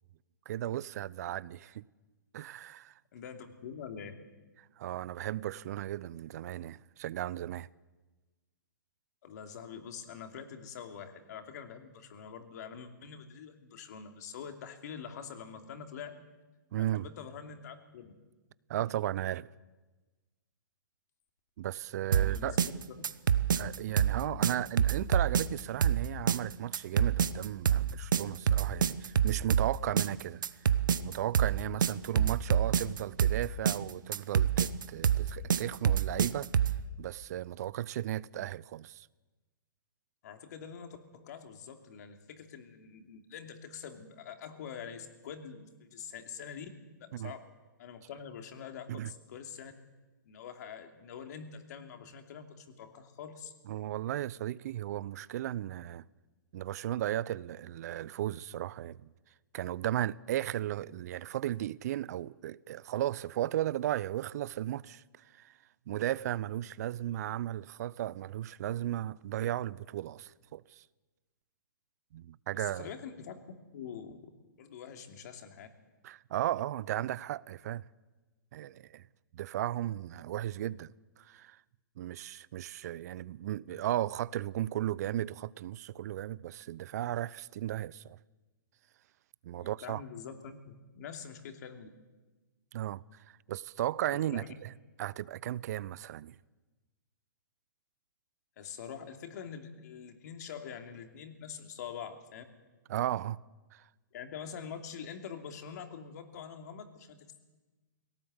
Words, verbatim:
كده بص هتزعلني. انت انت برشلونة ولا ايه؟ اه انا بحب برشلونة جدا من زمان، يعني شجعه من زمان. والله يا صاحبي بص، انا فرحت لسبب واحد. انا على فكره انا بحب برشلونه برضه، يعني انا مني مدريد بحب برشلونه، بس هو التحفيل اللي حصل لما طلعنا طلع. يعني طب امم. انت فرحان ان انت عارف كده. اه طبعا عارف. بس آه، لا. بس آه، يعني اه انا الانتر عجبتني الصراحة ان هي عملت ماتش جامد قدام برشلونة الصراحة يعني. مش متوقع منها كده. متوقع ان هي مثلا طول الماتش اه تفضل تدافع وتفضل تت- تت- تخنق اللعيبة. بس آه، متوقعتش ان هي تتأهل خالص. على فكره ده اللي انا توقعته بالظبط، لان فكره ان إن الانتر تكسب اقوى يعني سكواد في الس- السنه دي لا مم. صعب. انا مقتنع ان برشلونه ده اقوى سكواد السنه دي. ان هو ح- ان هو الانتر تعمل مع برشلونه كده ما كنتش متوقعها خالص. هو والله يا صديقي، هو المشكلة إن إن برشلونة ضيعت ال- ال- الفوز الصراحة يعني. كان قدامها الآخر، يعني فاضل دقيقتين أو خلاص في وقت بدل ضايع ويخلص الماتش. مدافع ملوش لازمة عمل خطأ ملوش لازمة، ضيعوا البطولة أصلا خالص. بس خلي حاجة. بالك ان الدفاع برضه برضه وحش، مش احسن حاجه. اه اه انت عندك حق فعلا. يعني دفاعهم وحش جدا. مش مش يعني م- اه خط الهجوم كله جامد وخط النص كله جامد، بس الدفاع رايح في ستين داهية الصراحة. الموضوع انت عامل صعب. بالظبط نفس مشكله ريال مدريد. اه بس تتوقع يعني النتيجة هتبقى كام كام مثلا يعني. الصراحه الفكره ان الاثنين شا... يعني الاثنين نفس مستوى بعض، فاهم؟ اه اه. يعني انت مثلا ماتش الانتر وبرشلونه كنت متوقع انا ومحمد برشلونه تكسب.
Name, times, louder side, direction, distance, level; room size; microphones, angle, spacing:
voice 1, 0.5-1.8 2.3-2.9 4.8-7.7 16.7-17.1 18.7-19.5 21.6-22.6 23.6-30.4 31.0-36.5 37.0-39.1 47.1-47.3 48.9-49.1 53.7-56.0 56.5-59.1 59.5-65.0 65.4-65.5 65.9-70.8 72.1-72.9 76.0-77.9 78.5-79.0 79.3-81.6 82.0-88.2 89.4-90.0 92.7-94.7 95.0-96.4 102.9-103.4 103.7-103.8, right 13 dB, 50° right, 0.6 m, -35 dB
voice 2, 3.1-4.2 9.2-16.1 16.8-18.1 22.1-22.8 40.2-46.7 47.0-47.5 47.8-49.7 50.3-53.5 72.5-74.3 74.6-75.7 89.5-91.9 94.3-94.5 98.6-102.4 104.1-107.2, left 7 dB, 55° left, 2.8 m, -45 dB
sound 1, 22.1-36.8, right 8 dB, 70° right, 1.0 m, -27 dB
21.5 x 17.5 x 8.1 m
hypercardioid pair, 135°, 11 cm